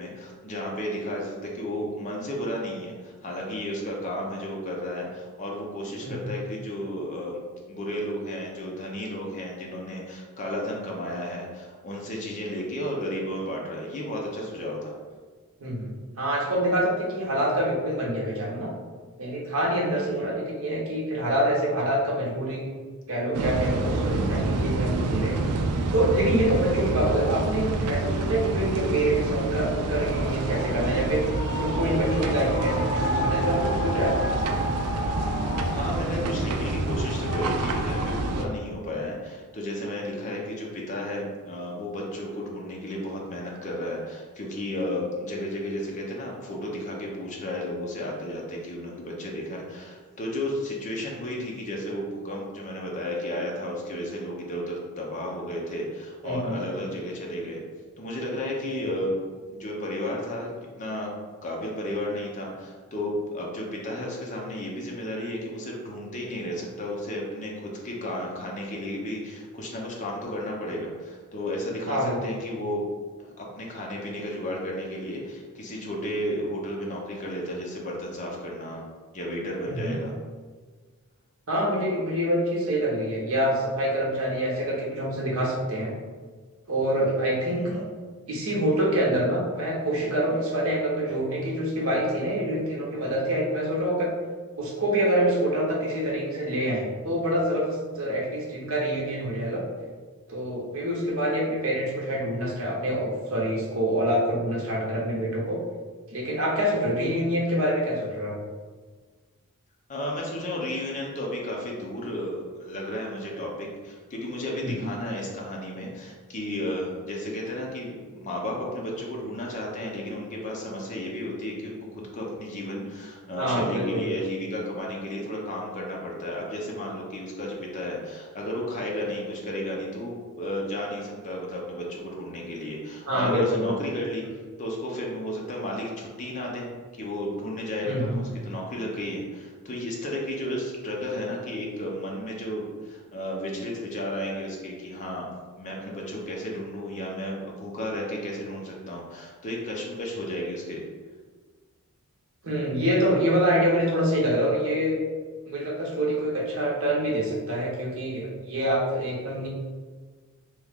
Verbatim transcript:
जहाँ पे दिखाया जा सकता है कि वो मन से बुरा नहीं है, हालाँकि ये उसका काम है जो वो कर रहा है और वो कोशिश हुँ, करता है कि जो अ, बुरे लोग हैं, जो धनी लोग हैं, जिन्होंने काला धन कमाया है, उनसे चीज़ें लेके और गरीबों में बाँट रहा है। ये बहुत अच्छा सुझाव था। हुँ, हुँ। हाँ, आज तो हम दिखा सकते हैं कि हालात का विक्टिम बन गया बेचारा ना। यानी था नहीं अंदर से बुरा, लेकिन ये है कि फिर हालात ऐसे हालात का मजबूरी कह लो, क्या कह लो, उसको दिखाने के लिए इतना कुछ दे रहे हैं। तो लेकिन ये तो बच्चों की बात है। आपने महसूस किया कि फिर जो पेरेंट्स हैं उनका उनका रिकमेंडेशन कैसे करना है या फिर उनको इन बच्चों की लाइफ में ऐसा कुछ होना है, ऐसा कुछ सोचा है आपने? हाँ, मैंने कुछ लिखने की कोशिश तो करी थी, लेकिन पूरा नहीं हो पाया है। तो जैसे मैंने लिखा है कि जो पिता है अ, वो बच्चों को ढूँढने के लिए बहुत मेहनत कर रहा है, क्योंकि अ, जगह-जगह जैसे कहते हैं ना, फ़ोटो दिखा के पूछ रहा है लोगों से आते-जाते कि उन्होंने बच्चे देखा है। तो जो सिचुएशन हुई थी कि जैसे वो भूकंप जो मैंने बताया कि आया था, उसकी वजह से लोग इधर-उधर तबाह हो गए थे हुँ, और हुँ। अलग-अलग जगह चले गए। तो मुझे लग रहा है कि अ, जो परिवार था, इतना काबिल परिवार नहीं था। तो अब जो पिता है उसके सामने ये भी ज़िम्मेदारी है कि वो सिर्फ़ ढूँढते ही नहीं रह सकता, उसे अपने खुद के का खाने के लिए भी कुछ ना कुछ काम तो करना पड़ेगा। तो ऐसा दिखा हाँ, सकते हैं कि वो अपने खाने-पीने का जुगाड़ करने के लिए किसी छोटे होटल में नौकरी कर लेता है, जैसे बर्तन साफ़ करना या वेटर बन हुँ, हुँ। जाएगा। हाँ, मुझे मुझे ये वाली चीज़ सही लग रही है या सफाई कर्मचारी ऐसे करके कुछ हम उसे दिखा सकते हैं। और आई थिंक इसी होटल के अंदर ना मैं कोशिश कर रहा हूँ कि इस वाले एंगल में जोड़ने की, जो उसकी वाइफ़ थी ना, ये जो इन तीनों की मदर थी, आई मैं सोच रहा हूँ अगर उसको भी अगर हम इस होटल तक किसी तरीके से ले आएँ, तो बड़ा ज़बरदस्त एटलीस्ट इनका रियूनियन हो जाएगा। तो मे बी उसके बाद ये अपने पेरेंट्स को शायद ढूँढना स्टा अपने ओ सॉरी इसको औलाद को ढूँढना स्टार्ट करें, अपने बेटों को। लेकिन आप क्या सोच रहे हो? रीयूनियन के बारे में क्या सोच रहे हो आप? अ, मैं सोच रहा हूँ रीयूनियन तो अभी काफ़ी दूर अ, लग रहा है मुझे टॉपिक, क्योंकि मुझे अभी हुँ, हुँ। दिखाना है इस कहानी में कि अ, जैसे कहते हैं ना कि माँ-बाप अपने बच्चों को ढूँढना चाहते हैं, लेकिन उनके पास समस्या ये भी होती है कि उनको खुद को अपनी जीवन अ, हाँ, शैली के बिल्कुल। लिए, जीविका कमाने के लिए थोड़ा काम करना पड़ता है। अब जैसे मान लो कि उसका जो पिता है, अगर वो खाएगा नहीं, कुछ करेगा नहीं, तो वो अ, जा नहीं सकता मतलब अपने बच्चों को ढूँढने के लिए। और हाँ, अगर उसने बिल्कुल, नौकरी बिल्कुल। कर ली, तो उसको फिर हो सकता है मालिक छुट्टी ही ना दें कि वो ढूँढने जाएगा, हुँ, तो हुँ। उसकी तो नौकरी लग गई है। तो ये इस तरह की जो स्ट्रगल है ना, कि एक मन में जो अ, विचलित विचार आएँगे उसके कि हाँ, मैं अपने बच्चों को कैसे ढूँढूँ या मैं भूखा रह के कैसे ढूँढ सकता हूँ? तो एक कशमकश हो जाएगी उसके। हुँ, ये तो ये वाला आइडिया मुझे थोड़ा सही लग रहा है और ये मुझे लगता है स्टोरी को एक अच्छा टर्न भी दे सकता है, क्योंकि ये आप एकदम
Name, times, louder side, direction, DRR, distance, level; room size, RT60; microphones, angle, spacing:
voice 1, 0.0-7.4 7.7-14.9 19.8-20.4 35.7-57.6 58.0-60.5 60.8-61.1 61.4-72.8 73.2-78.8 79.1-80.1 87.5-87.8 109.9-134.2 134.6-136.7 137.0-145.2 145.6-150.8, left 1 dB, 35° left, -2 dB, 0.6 m, -33 dB
voice 2, 16.2-18.7 19.2-22.7 23.1-25.4 25.9-31.2 31.6-34.3 56.2-56.6 71.9-72.3 79.6-80.0 81.5-85.9 86.7-87.8 88.3-94.1 94.6-99.6 100.3-105.6 106.1-108.3 114.6-114.9 123.4-124.1 133.1-133.7 137.8-138.2 152.4-154.9 155.5-159.5, right 1 dB, 70° right, -3 dB, 0.9 m, -26 dB
sound 1, 23.3-38.5, right 2 dB, 90° right, 0.4 m, -28 dB
sound 2, 30.0-38.2, equal, 55° left, 0.9 m, -32 dB
3.1 x 2.3 x 3.5 m, 1.5 s
head